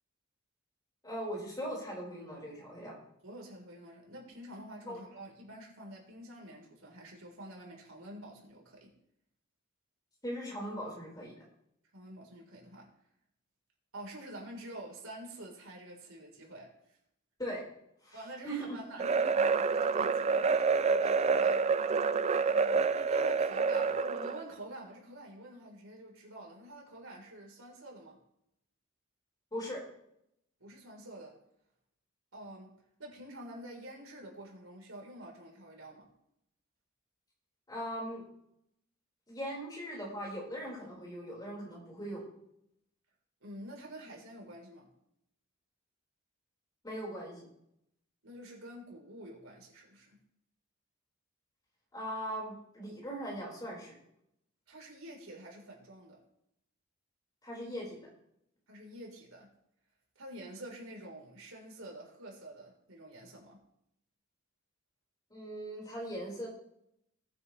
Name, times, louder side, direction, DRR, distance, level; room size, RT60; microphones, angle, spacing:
voice 1, 1.0-2.9 4.9-5.0 10.2-11.3 17.4-17.6 18.0-18.1 18.4-18.8 29.5-29.8 37.7-38.2 39.3-42.2 46.8-47.5 51.9-53.9 57.4-58.0 65.3-66.5, equal, 20° left, -3 dB, 4.6 m, -39 dB
voice 2, 3.2-8.9 11.9-12.9 13.9-17.0 18.1-21.7 22.4-28.2 30.6-31.4 32.3-36.1 43.4-44.9 48.2-50.2 54.7-56.2 58.7-59.5 60.2-63.6, right 1 dB, 90° right, 0 dB, 3.9 m, -48 dB
sound 1, 19.0-24.4, right 5 dB, 30° right, 0.4 m, -28 dB
19.0 x 9.8 x 3.2 m, 0.76 s
head